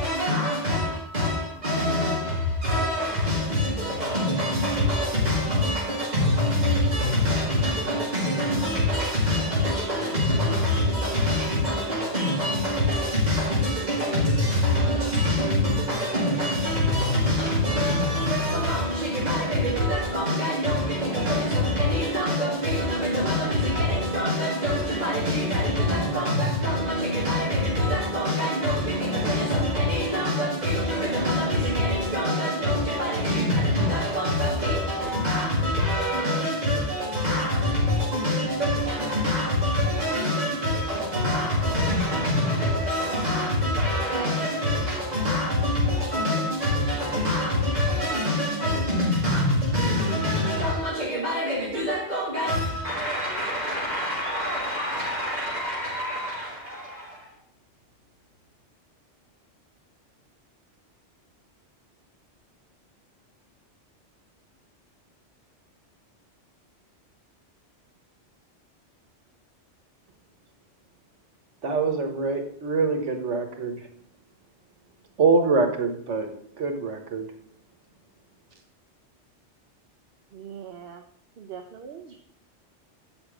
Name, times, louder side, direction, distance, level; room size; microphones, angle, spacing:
voice 1, 0.0-57.3, left 1 dB, 35° right, 2.0 m, -25 dB
voice 2, 71.6-73.8 75.2-76.3 76.6-77.2, right 4 dB, 80° right, 1.5 m, -24 dB
voice 3, 80.3-81.0 81.4-82.1, right 7 dB, 60° right, 0.8 m, -41 dB
8.3 x 5.2 x 5.1 m
omnidirectional pair, 1.2 m